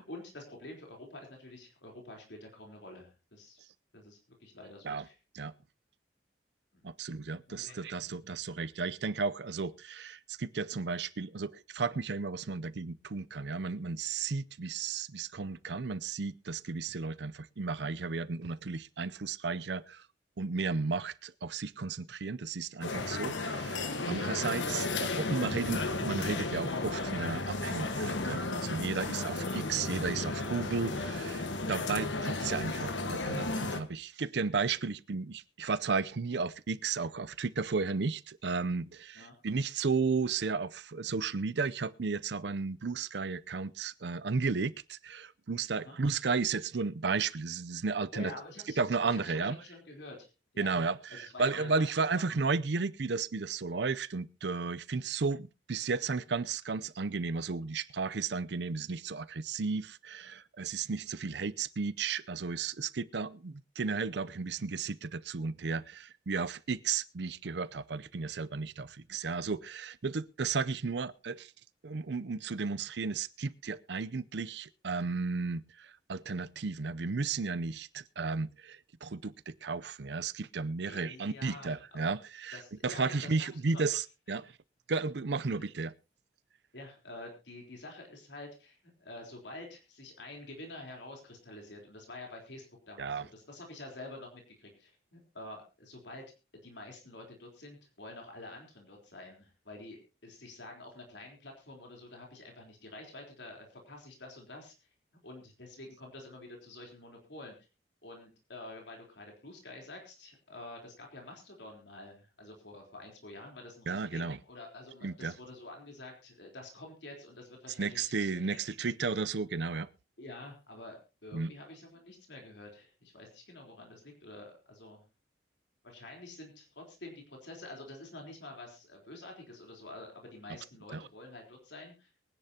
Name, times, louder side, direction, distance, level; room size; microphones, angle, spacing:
voice 1, 0.0-3.6 3.9-5.2 6.7-6.9 7.5-7.8 20.8-20.9 39.2-39.4 45.7-46.0 48.1-48.8 49.1-52.3 53.7-53.8 61.0-61.1 80.8-82.1 82.5-83.8 85.5-85.6 86.7-96.2 96.6-104.7 105.2-107.5 108.0-118.7 120.2-125.0 125.8-132.1, left 2 dB, 75° left, 3.8 m, -48 dB
voice 2, 6.8-20.0 20.4-48.3 48.8-49.6 50.6-71.5 71.8-84.5 84.9-85.9 93.0-93.3 113.9-114.4 115.0-115.3 117.8-119.9 121.3-121.5 130.9-131.0, right 4 dB, 70° right, 0.6 m, -34 dB
sound 1, 22.8-33.8, left 3 dB, 90° left, 1.4 m, -34 dB
23.0 x 10.0 x 2.8 m
head